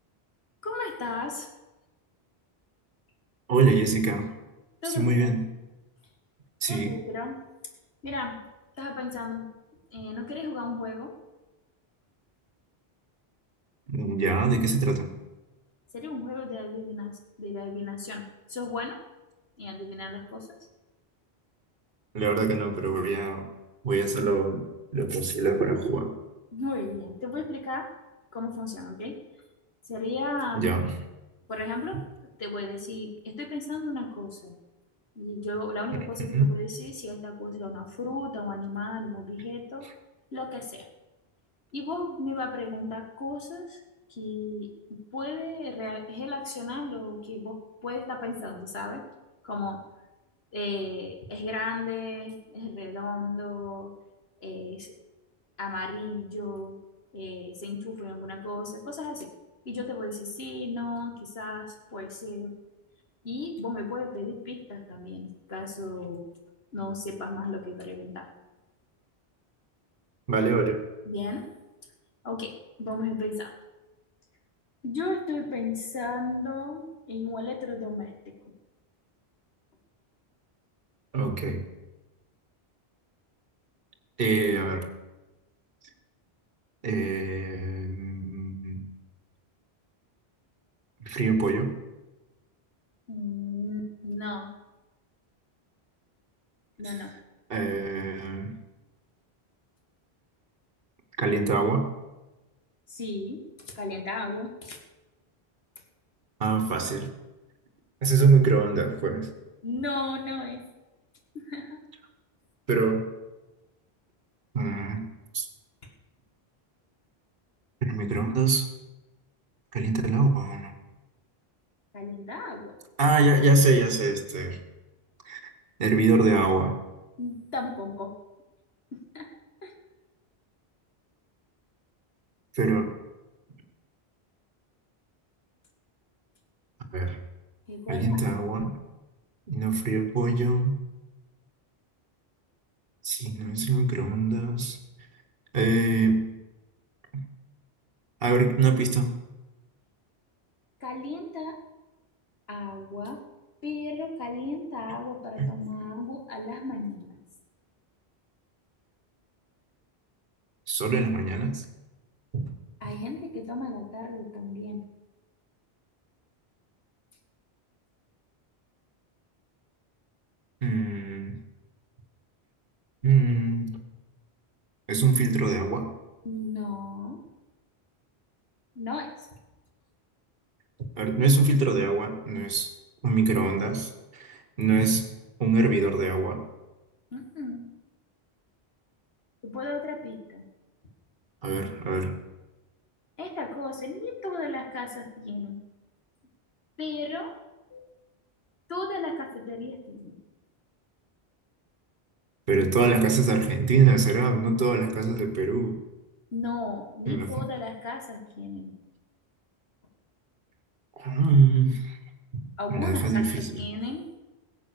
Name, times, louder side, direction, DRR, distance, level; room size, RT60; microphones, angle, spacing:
voice 1, 0.6-1.5 4.8-5.4 6.7-7.4 8.0-8.4 8.8-9.5 9.9-11.1 15.9-17.1 17.4-19.0 19.6-20.5 26.5-27.9 28.3-29.2 29.9-30.6 31.5-32.0 32.4-34.5 35.2-39.9 40.3-40.9 41.7-43.8 44.1-49.0 49.4-49.8 50.5-53.9 54.4-54.9 55.6-56.8 57.1-59.3 59.7-62.5 63.2-66.2 66.7-68.3 71.1-71.5 72.2-72.5 72.8-73.5 74.8-78.1 93.1-94.5 96.8-97.1 102.9-104.8 109.6-110.6 111.3-111.8 115.8-115.9 121.9-122.8 127.2-128.1 128.9-129.3 129.6-129.7 137.7-138.2 150.8-151.6 152.5-153.2 153.6-157.2 162.8-164.8 176.2-177.2 178.8-179.3 187.1-187.6 189.4-190.5 193.2-195.6 196.8-197.3 197.7-197.8 198.7-200.2 206.3-208.7 212.6-213.1 213.5-214.1, left 3 dB, 70° left, 3 dB, 2.0 m, -34 dB
voice 2, 3.5-4.3 4.8-5.4 6.6-7.0 13.9-15.1 22.1-23.5 23.8-24.6 24.9-26.2 30.5-30.9 36.3-36.5 70.3-70.8 81.1-81.6 84.2-84.9 86.8-88.8 91.0-91.7 96.8-96.9 97.5-98.6 101.2-101.9 106.4-107.1 108.0-109.3 112.7-113.1 114.5-115.1 115.3-115.5 117.8-118.7 119.7-120.7 123.0-124.6 125.3-125.4 125.8-126.8 132.6-132.9 136.9-137.2 137.9-138.8 139.5-140.8 143.0-144.8 145.5-146.2 147.1-147.2 148.2-149.1 155.4-155.5 160.7-161.6 162.3-162.5 170.6-171.4 173.0-173.8 174.9-175.9 181.0-182.7 183.0-185.0 185.4-186.4 191.4-192.1 202.5-205.8 207.1-207.3 211.0-212.0 212.3-213.5, right 4 dB, 60° right, 6 dB, 1.5 m, -24 dB
16.5 x 7.8 x 6.8 m, 1.1 s
omnidirectional pair, 1.1 m